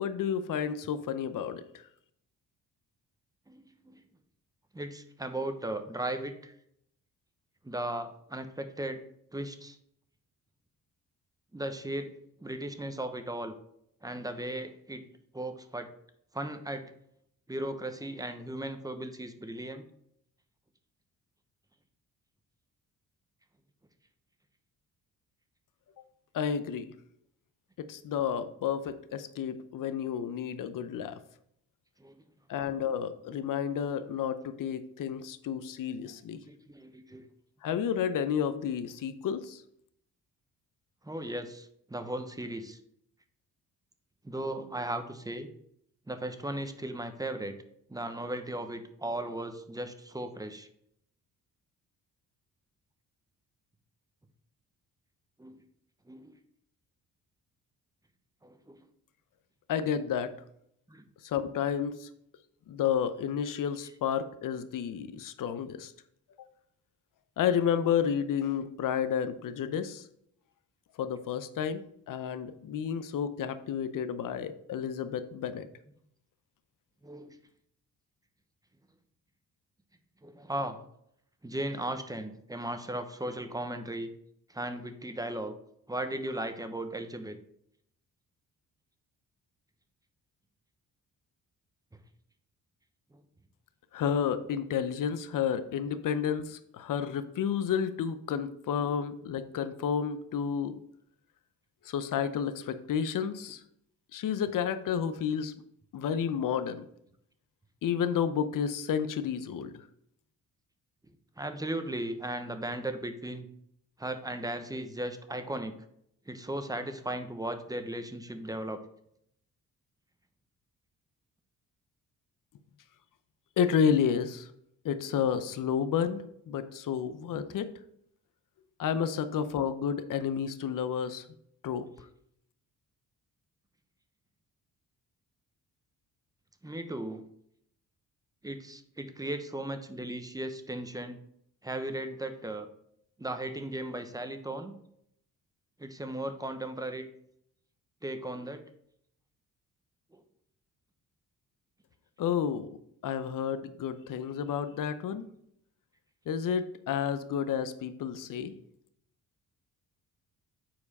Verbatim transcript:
What do you find so funny about it? It's about uh, Drive It, the unexpected twists, the sheer Britishness of it all, and the way it works but fun at bureaucracy and human foibles is brilliant. I agree. It's the perfect escape when you need a good laugh and a reminder not to take things too seriously. Have you read any of the sequels? Oh, yes, the whole series. Though I have to say, the first one is still my favorite. The novelty of it all was just so fresh. I get that. Sometimes the initial spark is the strongest. I remember reading Pride and Prejudice for the first time and being so captivated by Elizabeth Bennet. Ah, Jane Austen, a master of social commentary and witty dialogue. What did you like about Elizabeth? Her intelligence, her independence, her refusal to conform, like conform to societal expectations. She is a character who feels very modern, even though book is centuries old. Absolutely, and the banter between her and Darcy is just iconic. It's so satisfying to watch their relationship develop. It really is. It's a slow burn, but so worth it. I'm a sucker for good enemies to lovers trope. Me too. It's it creates so much delicious tension. Have you read that uh, The Hating Game by Sally Thorne? It's a more contemporary take on that. Oh, I've heard good things about that one. Is it as good as people say?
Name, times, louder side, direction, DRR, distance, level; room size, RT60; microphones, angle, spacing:
voice 1, 0.0-1.6 26.3-26.9 27.8-31.2 32.5-36.4 37.6-39.6 59.7-60.3 61.2-62.1 62.7-65.9 67.4-70.0 71.0-75.7 93.9-100.8 101.8-103.6 104.1-105.5 105.9-106.9 107.8-109.8 123.6-124.5 124.8-127.7 128.8-131.3 131.6-131.9 152.2-152.7 153.0-155.3 156.3-158.5, left 8 dB, 60° left, 11 dB, 0.7 m, -31 dB
voice 2, 3.5-4.0 4.7-6.5 7.6-9.0 9.3-9.8 11.5-12.1 12.4-13.5 14.0-15.1 15.3-15.9 16.3-16.9 17.5-19.8 32.0-32.1 36.5-37.2 41.0-42.8 44.2-45.5 46.1-47.5 47.9-50.7 55.4-55.6 56.1-56.3 58.4-58.8 60.9-61.0 69.6-69.8 77.0-77.4 80.2-80.8 81.4-84.1 84.5-85.6 85.9-87.4 93.1-93.2 98.8-98.9 111.4-113.5 114.0-115.8 116.3-118.8 125.0-125.1 136.6-137.2 138.4-141.2 141.6-142.7 143.2-144.7 145.8-147.1 148.0-148.6 150.1-150.2, right 1 dB, 10° right, 8 dB, 0.9 m, -37 dB
7.5 x 4.7 x 4.1 m, 0.72 s
cardioid pair, 75°, 36 cm